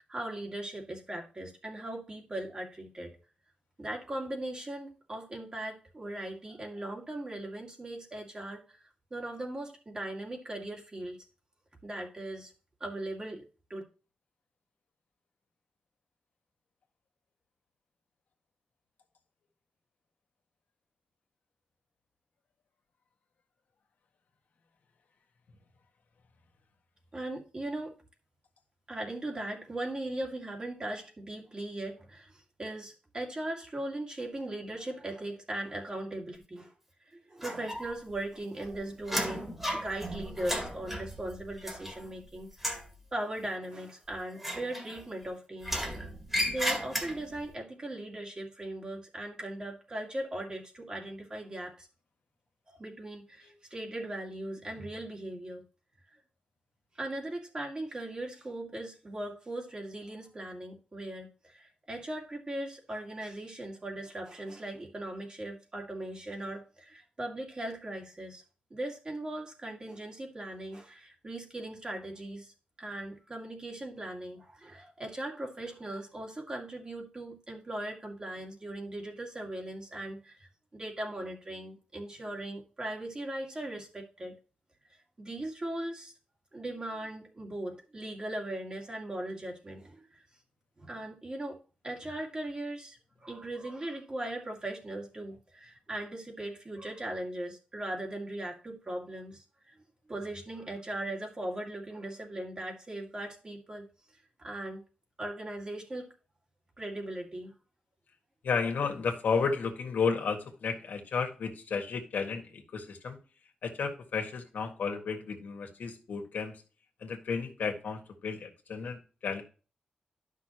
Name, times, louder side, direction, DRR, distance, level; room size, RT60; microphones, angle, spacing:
voice 1, 0.0-3.1 3.8-8.8 9.1-11.2 11.8-12.5 12.8-13.4 13.7-13.8 27.1-28.0 28.9-36.7 37.1-42.5 43.1-45.9 46.4-51.9 52.7-55.6 56.9-68.4 68.7-72.5 72.8-84.3 85.2-86.1 86.5-90.2 90.8-91.6 91.8-99.7 100.1-103.9 104.4-104.8 105.2-106.1 106.8-107.5, right 1 dB, 30° right, 1 dB, 2.3 m, -39 dB
sound 1, 37.4-38.2 38.5-42.2 42.5-42.9 44.3-45.2 45.6-47.4, equal, 10° right, 2.1 m, -35 dB
voice 2, 108.4-113.2 113.6-116.6 117.0-119.4, left 5 dB, 80° left, 4 dB, 1.7 m, -33 dB
11.5 x 5.9 x 3.0 m, 0.34 s
wide cardioid pair, 110°, 3 cm